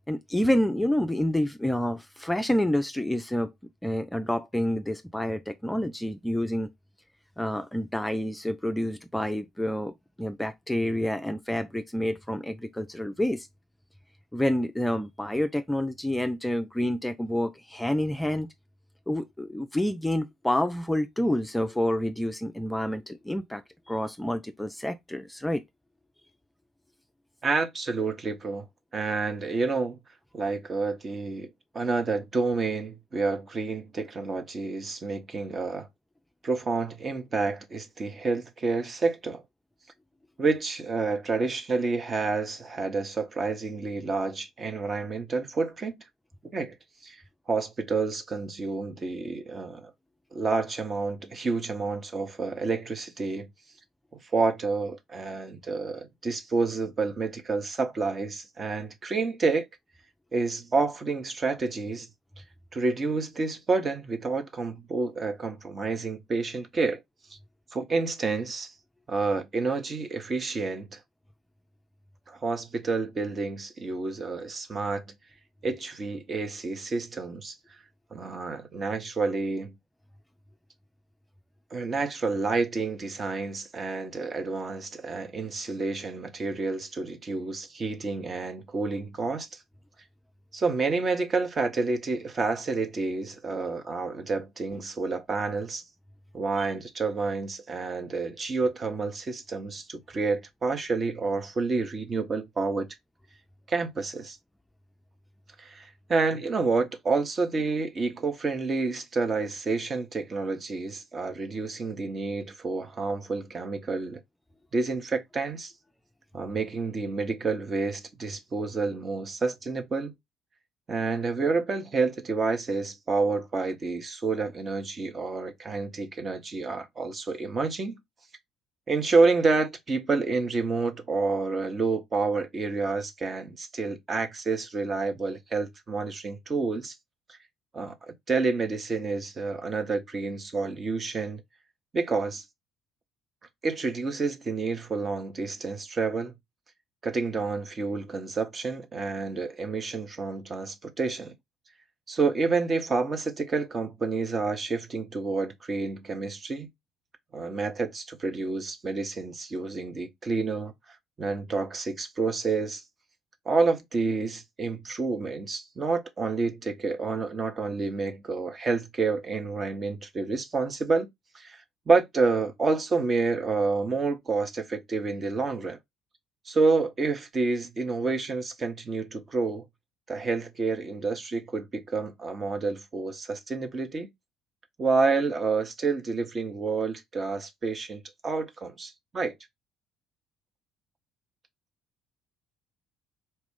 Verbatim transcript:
And even, you know, in the uh, fashion industry is uh, uh, adopting this biotechnology using uh, dyes produced by uh, you know, bacteria and fabrics made from agricultural waste. When uh, biotechnology and uh, green tech work hand in hand, w- we gain powerful tools uh, for reducing environmental impact across multiple sectors, right? Absolutely, bro. And you know, like uh, the another domain where green technology is making a profound impact is the healthcare sector, which uh, traditionally has had a surprisingly large environmental footprint. Right. Hospitals consume the uh, large amount, huge amounts of uh, electricity, water, and uh, disposable medical supplies. And green tech is offering strategies to reduce this burden without compo- uh, compromising patient care. For instance, uh, energy efficient hospital buildings use uh, smart H V A C systems, uh, naturally uh, natural lighting designs, and uh, advanced uh, insulation materials to reduce heating and cooling costs. So many medical fatality facilities uh, are adapting solar panels, wind turbines, and uh, geothermal systems to create partially or fully renewable powered campuses. And you know what? Also, the eco-friendly sterilization technologies are reducing the need for harmful chemical disinfectants, uh, making the medical waste disposal more sustainable. And wearable health devices powered by the solar energy or kinetic energy are also emerging, ensuring that people in remote or uh, low power areas can still access reliable health monitoring tools. Uh, Telemedicine is uh, another green solution because it reduces the need for long distance travel, cutting down fuel consumption and uh, emission from transportation. So, even the pharmaceutical companies are shifting toward green chemistry uh, methods to produce medicines using the cleaner, non toxic process. All of these improvements not only take a, or not only make uh, healthcare environmentally responsible, but uh, also mere, uh, more cost effective in the long run. So, if these innovations continue to grow, the healthcare industry could become a model for sustainability while uh, still delivering world-class patient outcomes. Right.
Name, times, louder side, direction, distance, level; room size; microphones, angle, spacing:
voice 1, 0.1-3.5 3.8-6.7 7.4-9.9 10.2-13.5 14.3-18.5 19.1-23.6 23.9-25.6, left 1 dB, 5° left, 0.4 m, -28 dB
voice 2, 27.4-28.7 28.9-30.0 30.3-35.9 36.4-39.4 40.4-46.0 46.5-46.8 47.0-47.2 47.5-49.9 50.3-53.5 54.3-59.7 60.3-62.1 62.7-67.0 67.3-67.4 67.7-68.7 69.1-71.0 72.3-75.1 75.6-77.6 78.1-79.7 81.7-89.6 90.5-95.8 96.3-102.9 103.7-104.4 105.6-114.2 114.7-115.7 116.3-120.1 120.9-128.0 128.9-136.9 137.3-137.4 137.7-141.4 141.9-142.4 143.6-146.3 147.0-151.3 152.1-156.7 157.3-160.7 161.2-162.8 163.4-171.1 171.3-175.8 176.5-179.6 180.1-184.1 184.8-189.3, right 4 dB, 35° right, 0.8 m, -29 dB
4.3 x 2.4 x 3.5 m
figure-of-eight pair, 50°, 0 cm